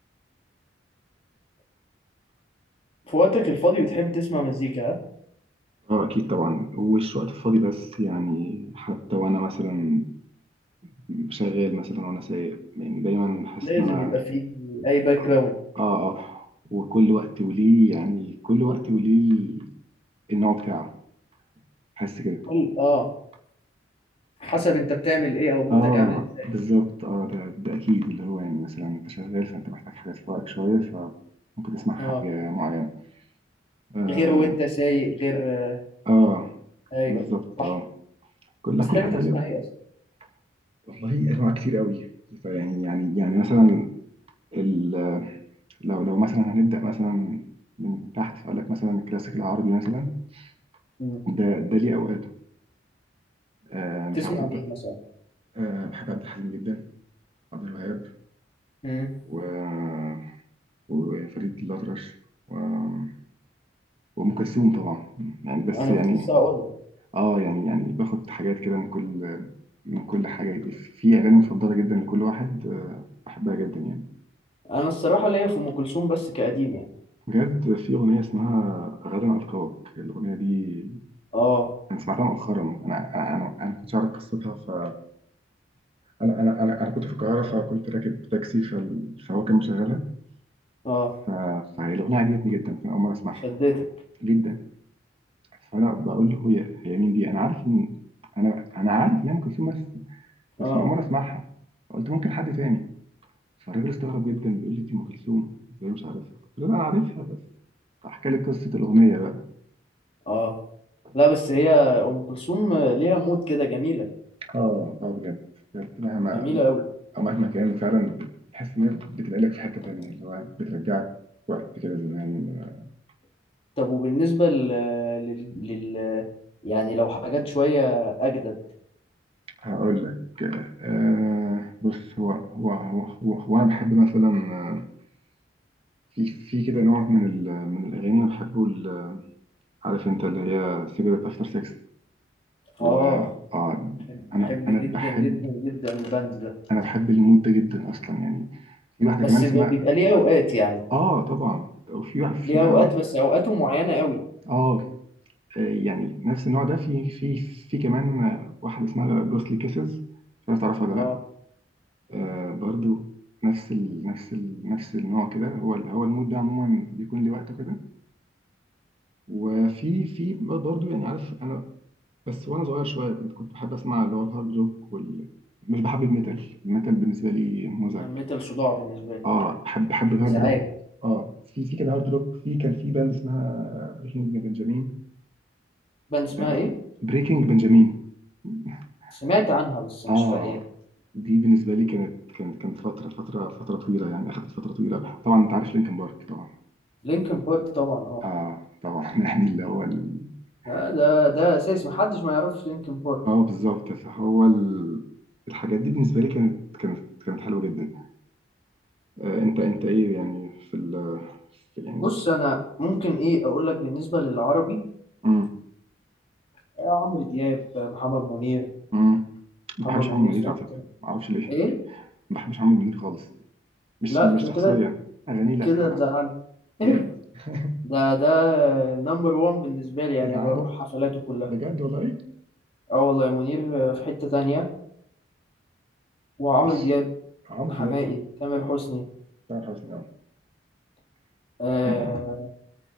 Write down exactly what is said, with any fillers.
في وقتك الفاضي بتحب تسمع مزيكا ها؟ اه اكيد طبعا، ومش وقت فاضي بس، يعني حتى وانا مثلا شغال مثلا وانا سايق، يعني دايما حاسس ان لازم يبقى انا في اي باك جراوند. اه اه وكل وقت وليه، يعني كل وقت وليه النوع بتاعه، حاسس كده. كل اه حسب انت بتعمل ايه او مودك عامل اه ازاي. بالظبط، اه ده, ده اكيد اللي هو يعني مثلا انت شغال فانت محتاج حاجه تفوقك شويه، فممكن تسمع اه حاجه معينه. غير اه, وانت سايق غير. آه ايوه بالظبط صح. اه كل كل بتحب حاجه تسمع وليه. ايه اصلا؟ والله انواع كتير قوي، يعني يعني يعني مثلا ال- لو لو مثلا هنبدأ مثلا من تحت، فقال لك مثلا الكلاسيك العربي مثلا، مم. ده ده ليه أوقاته. آه مش عارف تسمع أنت. مين مثلا؟ آه بحب عبد الحليم جدا، عبد الوهاب، مم. و وفريد الأطرش، و... وأم كلثوم طبعا، يعني بس انا كنت لسه يعني هقول لك. اه يعني يعني باخد حاجات كده من كل من كل حاجة، في أغاني مفضلة جدا لكل واحد، آه بحبها جدا يعني. انا الصراحه ليا في ام كلثوم بس كقديم يعني. بجد في أغنية اسمها غدا ألقاك، الأغنية دي اه انا سمعتها مؤخرا، انا انا انا انا كنتش عارف قصتها، فانا انا انا انا كنت في القاهره، فكنت راكب تاكسي، فال- فهو كان مشغلها. ف- اه فهي الاغنيه عجبتني جدا، كان اول مره اسمعها شدتك. جدا. فانا بقول له هي هي مين دي، انا عارف ان انا انا عارف ان هي ام كلثوم، بس بس اول اه مره اسمعها. قلت ممكن حد تاني. فالراجل استغرب جدا، بيقول لي دي ام كلثوم ازاي مش عارفها، قلت له لا انا عارفها، بس فحكى لي قصه الاغنيه بقى. اه لا بس هي ام كلثوم ليها مود كده جميله. اه اه بجد بجد، مهما جميله قوي. أو مهما كان فعلا، تحس إن هي بتنقلك في حتة تانية، اللي هو بترجعك وقت كده زمان. طب وبالنسبة لل... لل... لل... يعني لو حاجات شوية أجدد. هقول لك. آه بص، هو هو هو هو, هو أنا بحب مثلا، آه، في في كده نوع من ال- من الأغاني أنا بحبه، ال- عارف أنت اللي هي سيجرت أفتر سكس. و آه آه أنا بحب أنا جدا بحب جدا جدا الباند ده. أنا بحب المود ده جدا أصلا يعني. في واحدة كمان بس ب- اسمها، بيبقى ليه أوقات يعني. آه طبعا، وفي واحد في ليه أوقات بقى. بس أوقاته معينة قوي. آه آه، يعني نفس النوع ده، في في في كمان آه، واحدة اسمها جوستلي كيسز، مش عارف تعرفها ولا لأ. آه آه برضو نفس ال نفس ال نفس النوع كده، هو ال- هو المود ده عموما بيكون ليه وقته كده. وفي في برضو يعني، عارف أنا، بس وأنا صغير شوية كنت كنت بحب أسمع اللي هو الهارد روك وال مش بحب الميتال، الميتال بالنسبة لي مزعج. الميتال صداع بالنسبة لي. اه بحب بحب الهارد روك. إزعاج. اه في في كده هارد روك، في كان في باند اسمها بريكنج بنجامين. باند اسمها إيه؟ بريكنج بنجامين. سمعت عنها بس مش فاكر. اه دي بالنسبه لي كانت كانت كانت فتره فتره فتره طويله، يعني اخذت فتره طويله. طبعا انت عارف لينكن بارك طبعا. لينكن بارك طبعا آه. اه طبعا يعني اللي هو ال... آه، ده ده أساسي محدش ما يعرفش لينكن بارك. اه بالظبط، فهو ال... الحاجات دي بالنسبه لي كانت كانت كانت حلوه جدا. آه انت انت ايه يعني في ال... في يعني. بص أنا ممكن إيه أقول لك بالنسبة للعربي. امم آه، عمرو دياب، محمد منير. امم ما محمد بحبش عمرو منير منير على فكره، سمعت. ما اعرفش ليه. ايه؟ ما بحبش عمرو منير خالص، مش لا مش انت كده شخصيا، اغانيه كده لا. تزعلني. ده ده نمبر وان بالنسبه لي يعني بروح يعني حفلاته كلها. بجد والله. اه والله منير في حته تانية. وعمرو دياب. عمرو دياب. حماقي، تامر حسني. تامر حسني اه. آه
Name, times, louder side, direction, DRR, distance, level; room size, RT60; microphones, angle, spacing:
voice 1, 3.1-5.0 13.6-15.6 22.5-23.1 24.4-26.2 32.0-32.2 34.1-35.8 36.9-37.2 37.6-37.7 38.9-39.6 51.0-51.2 54.1-55.0 58.8-59.1 65.7-65.9 66.3-66.6 74.7-76.9 81.3-81.7 90.8-91.1 93.4-93.8 100.6-100.9 110.3-110.6 111.1-114.1 116.3-116.9 123.8-126.2 126.6-128.6 142.8-143.3 144.1-146.5 149.2-150.8 152.5-154.2 160.9-161.2 178.0-179.3 180.2-180.6 186.1-186.7 189.2-190.6 197.0-198.3 200.7-203.2 212.0-214.8 216.8-218.7 219.8-220.5 221.5-221.7 224.1-224.8 225.6-226.3 226.8-227.0 227.8-231.5 232.9-234.7 236.4-237.1 237.7-239.0 241.6-242.5, left 1 dB, 35° left, 1 dB, 3.5 m, -23 dB
voice 2, 5.9-10.1 11.1-14.2 15.8-19.7 20.3-20.9 22.0-22.5 25.7-31.1 31.6-32.9 33.9-34.6 36.1-36.5 37.1-37.8 38.6-39.4 40.9-42.1 42.4-43.9 44.5-45.4 45.8-47.4 47.8-50.5 51.3-52.3 53.7-54.6 55.6-56.8 57.5-58.1 59.3-60.4 60.9-62.1 62.5-63.1 64.2-66.3 67.1-69.5 69.8-74.0 77.3-81.0 81.9-85.0 86.2-90.1 91.3-93.4 94.2-94.6 95.7-97.9 98.4-100.1 100.6-101.4 101.9-102.9 103.7-106.2 106.6-107.4 108.0-109.4 111.0-111.1 114.5-115.4 115.7-116.6 117.2-121.1 121.5-122.9 129.6-134.9 136.2-139.2 139.8-141.7 142.8-145.5 146.7-148.5 149.0-149.8 150.9-152.9 154.5-154.9 155.5-160.0 160.5-161.1 162.1-163.1 163.4-167.8 169.3-171.6 172.3-175.3 175.7-178.1 179.2-180.6 181.0-181.3 181.6-184.9 186.3-186.6 187.0-188.0 188.4-189.1 190.1-190.6 191.1-196.5 198.2-200.3 200.6-200.9 203.2-205.0 205.5-208.0 209.2-211.4 211.8-212.1 215.2-215.5 218.9-219.3 219.8-220.6 221.0-221.5 222.3-223.2 224.0-225.0 225.3-226.0 226.8-227.1 227.4-227.8 230.2-230.7 231.5-232.2 237.5-238.1 239.5-240.1 241.8-242.1, equal, 35° right, 3 dB, 2.2 m, -25 dB
26.0 x 9.4 x 3.9 m, 0.66 s
head